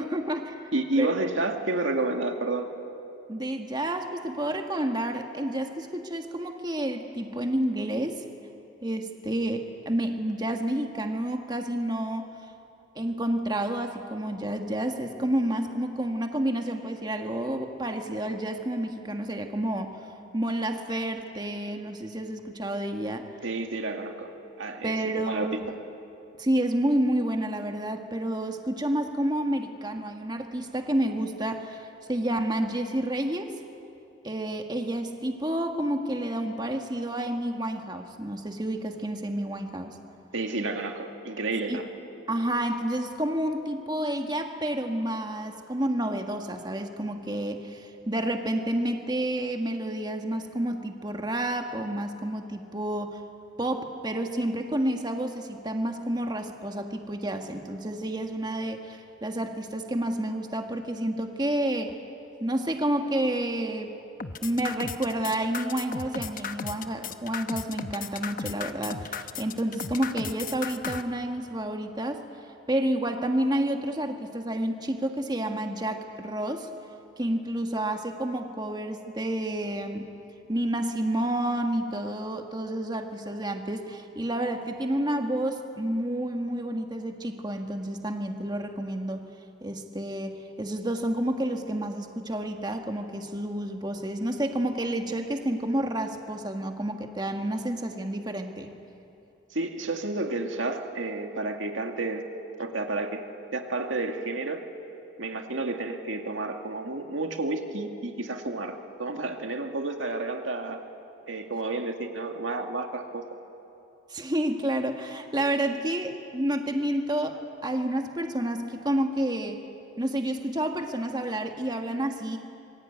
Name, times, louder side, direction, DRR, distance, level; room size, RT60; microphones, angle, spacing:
voice 1, 0.0-0.7 0.9-1.3 3.3-8.2 8.8-12.2 12.9-20.0 20.3-23.3 24.8-25.7 26.4-33.6 34.2-40.0 41.7-41.8 42.3-53.2 53.6-62.0 62.4-63.9 64.4-72.2 72.7-76.7 77.2-80.1 80.5-89.2 89.6-98.7 114.1-119.6 120.0-122.4, right 1 dB, 20° right, 4 dB, 1.6 m, -29 dB
voice 2, 0.7-2.7 23.4-25.0 25.3-25.6 40.3-41.9 99.5-102.3 102.6-104.7 105.2-110.8 111.3-113.2, right 2 dB, 85° right, 4 dB, 2.1 m, -30 dB
sound 1, 64.2-71.0, left 5 dB, 45° left, 1.0 m, -35 dB
26.5 x 23.0 x 9.4 m, 2.8 s
head